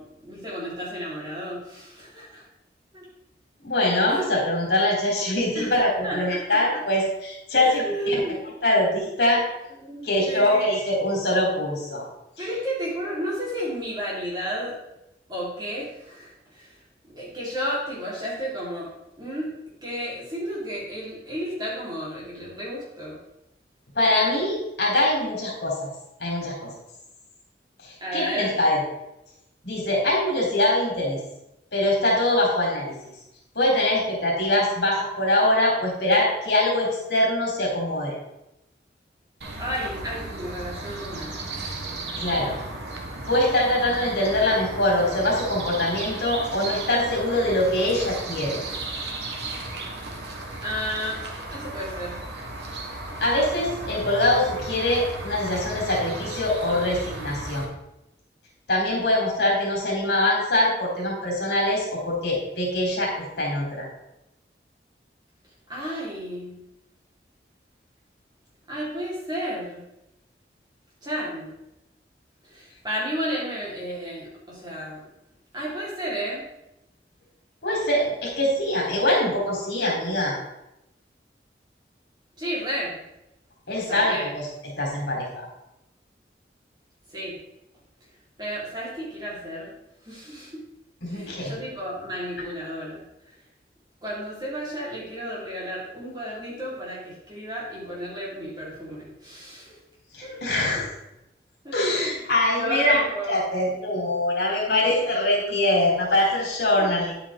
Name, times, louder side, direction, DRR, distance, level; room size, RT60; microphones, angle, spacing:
voice 1, 0.0-2.4 2.9-3.0 4.1-4.3 5.5-6.2 6.5-6.8 7.5-8.4 9.8-10.7 12.4-14.8 15.3-16.8 17.1-18.9 19.2-19.5 19.8-23.2 28.0-28.6 39.6-41.5 50.6-51.2 51.5-52.2 65.7-66.6 68.7-69.8 71.0-71.5 72.4-75.0 75.5-76.4 82.4-83.0 83.7-84.2 87.1-87.4 88.4-89.8 90.0-90.6 91.1-93.3 94.0-99.8 100.2-100.6 101.6-102.1 102.6-103.4 104.7-104.9 106.8-106.9, equal, 25° right, -6 dB, 4.0 m, -32 dB
voice 2, 3.6-8.2 8.6-9.4 10.0-12.0 12.4-12.5 24.0-25.9 26.2-26.5 27.8-28.8 29.6-31.2 31.7-32.9 33.5-38.1 42.1-42.6 43.3-48.6 53.2-57.7 58.7-63.9 77.6-80.4 83.7-84.3 84.8-85.5 91.0-91.5 100.1-100.9 101.7-103.0 103.3-107.1, left 1 dB, 75° left, -3 dB, 3.7 m, -23 dB
sound 1, 39.4-57.7, right 2 dB, 80° right, 1.8 m, -35 dB
10.0 x 8.7 x 3.7 m, 0.88 s
head